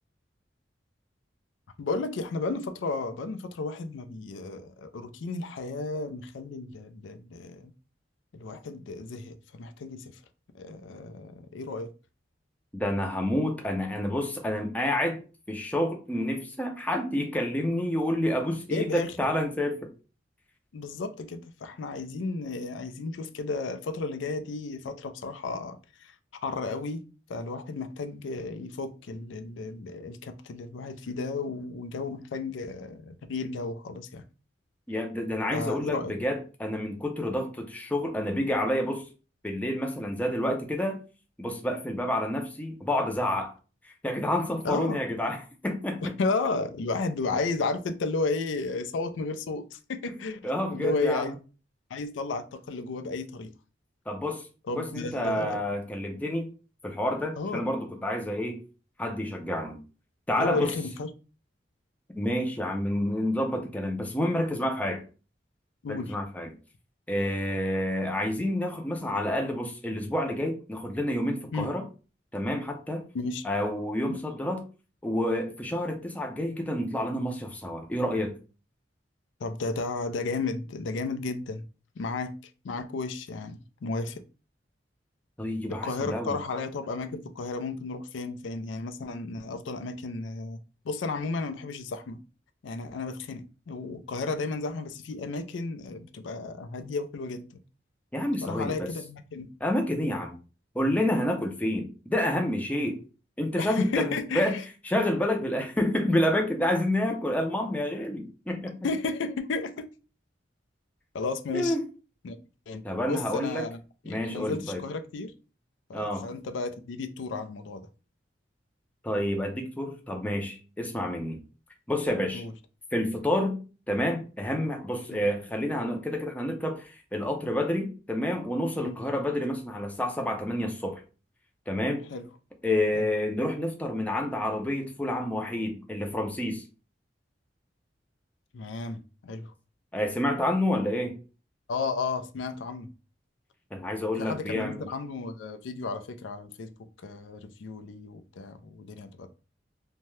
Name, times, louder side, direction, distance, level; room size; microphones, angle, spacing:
voice 1, 1.8-7.7 8.3-10.0 10.6-11.9 18.7-19.1 20.7-25.8 26.4-27.0 27.3-34.2 35.5-36.1 44.6-45.0 46.0-50.4 50.7-51.3 51.9-53.5 54.7-55.6 57.4-57.7 60.4-61.1 65.8-66.1 71.5-71.7 73.1-73.5 74.1-74.2 79.4-81.6 82.0-82.3 82.6-84.2 85.7-90.6 90.9-92.2 92.6-97.5 98.4-99.5 103.6-104.6 108.8-109.9 111.1-111.8 112.2-112.4 112.7-112.8 113.1-113.8 114.1-115.3 115.9-117.8 122.3-122.5 125.1-125.2 128.8-129.0 132.1-132.3 132.9-133.0 138.5-139.5 141.7-142.9 144.2-146.7 147.0-149.3, left 3 dB, 85° left, 0.4 m, -33 dB
voice 2, 12.7-15.2 15.5-19.9 34.9-39.0 39.4-41.0 41.4-43.5 44.0-46.1 50.4-51.3 54.1-54.5 54.7-56.5 56.8-58.6 59.0-59.8 60.3-60.7 62.2-65.0 65.9-66.5 67.1-71.9 72.3-73.1 73.4-74.6 75.0-78.4 85.4-86.4 98.1-98.9 99.6-100.4 100.7-103.0 103.4-108.8 111.5-111.8 112.8-113.7 114.0-114.8 115.9-116.3 119.0-121.4 121.9-122.4 122.9-123.6 123.9-131.0 131.7-132.1 132.6-136.6 139.9-141.2 143.7-144.8, left 1 dB, 10° left, 0.5 m, -29 dB
2.7 x 2.1 x 3.1 m
head